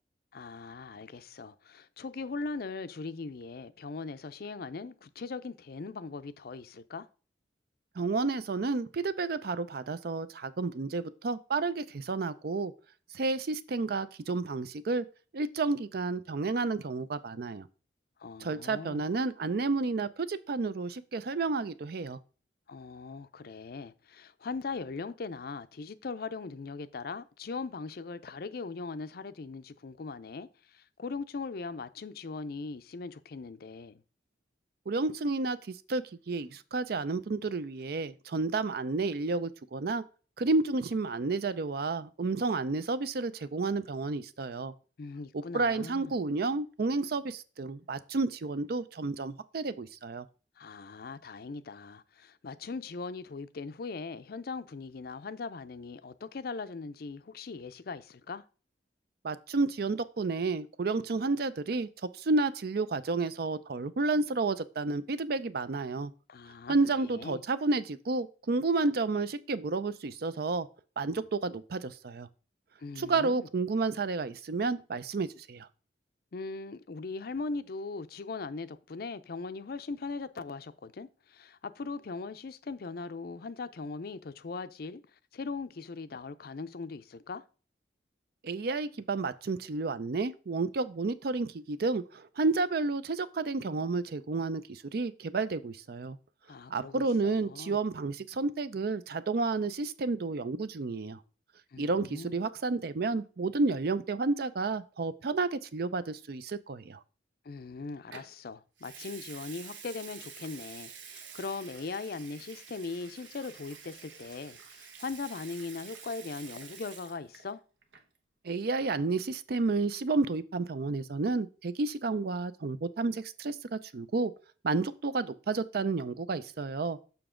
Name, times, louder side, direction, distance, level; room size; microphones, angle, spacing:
voice 1, 0.3-7.1 18.2-19.0 22.7-34.0 45.0-46.1 50.6-58.4 66.3-67.4 72.8-73.5 76.3-85.0 85.3-87.4 96.5-97.8 101.7-102.4 107.4-117.6, left 4 dB, 55° left, 0.5 m, -40 dB
voice 2, 8.0-12.7 13.1-15.0 15.3-17.7 18.4-22.2 34.9-40.0 40.4-44.7 45.3-50.2 59.2-61.9 62.2-66.1 66.7-70.7 71.0-72.3 73.0-75.7 88.4-96.2 96.7-101.2 101.8-107.0 118.4-124.3 124.6-127.0, right 3 dB, 55° right, 0.5 m, -31 dB
Water tap faucet / Sink (filling or washing) / Liquid, 108.1-108.3 108.8-117.6 117.8-118.2, right 7 dB, 80° right, 1.1 m, -49 dB
6.9 x 5.9 x 3.7 m
head